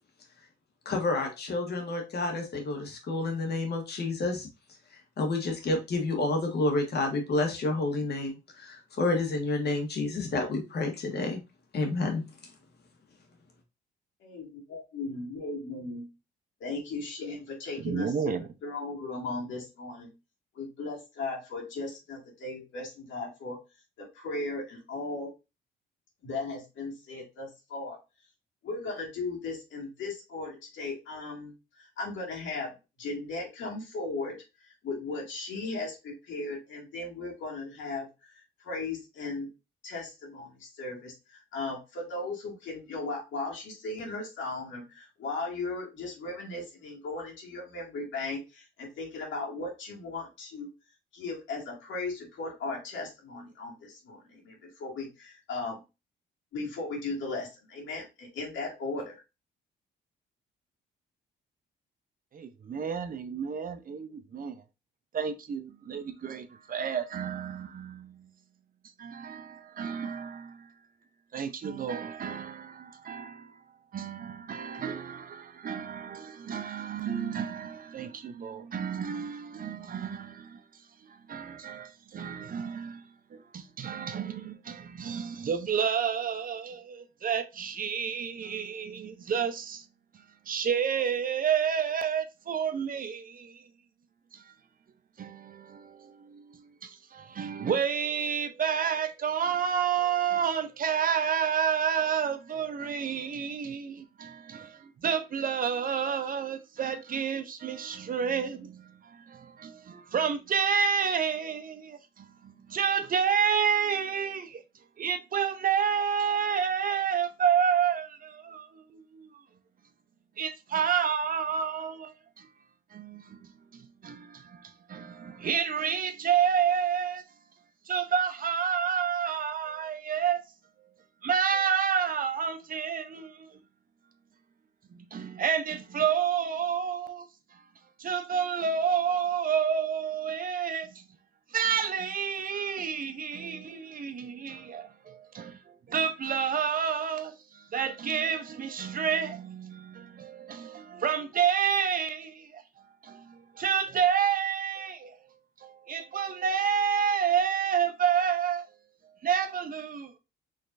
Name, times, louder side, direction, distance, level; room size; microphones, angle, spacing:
voice 1, 0.8-4.5 5.2-11.4 11.7-12.2, left 2 dB, 55° left, 1.6 m, -29 dB
voice 2, 14.2-16.0 16.6-18.3 18.6-20.1 20.5-23.6 24.0-25.3 26.2-28.0 28.6-32.7 33.0-39.5 39.8-50.7 51.1-55.8 56.5-59.2, left 3 dB, 75° left, 2.2 m, -37 dB
voice 3, 17.8-18.5 62.3-64.6 65.1-68.3 69.0-70.7 71.3-73.5 73.9-80.6 81.1-83.0 83.5-89.8 90.5-93.6 94.3-94.4 95.2-96.4 96.8-108.9 109.3-114.6 115.0-119.3 120.4-122.5 122.9-123.5 124.0-127.2 127.9-130.4 131.2-133.5 135.1-137.2 138.0-141.0 141.5-145.6 145.9-152.6 153.0-155.2 155.6-158.7 159.2-160.1, right 7 dB, 45° right, 0.6 m, -29 dB
5.0 x 3.2 x 2.5 m
cardioid pair, 90°, 20 cm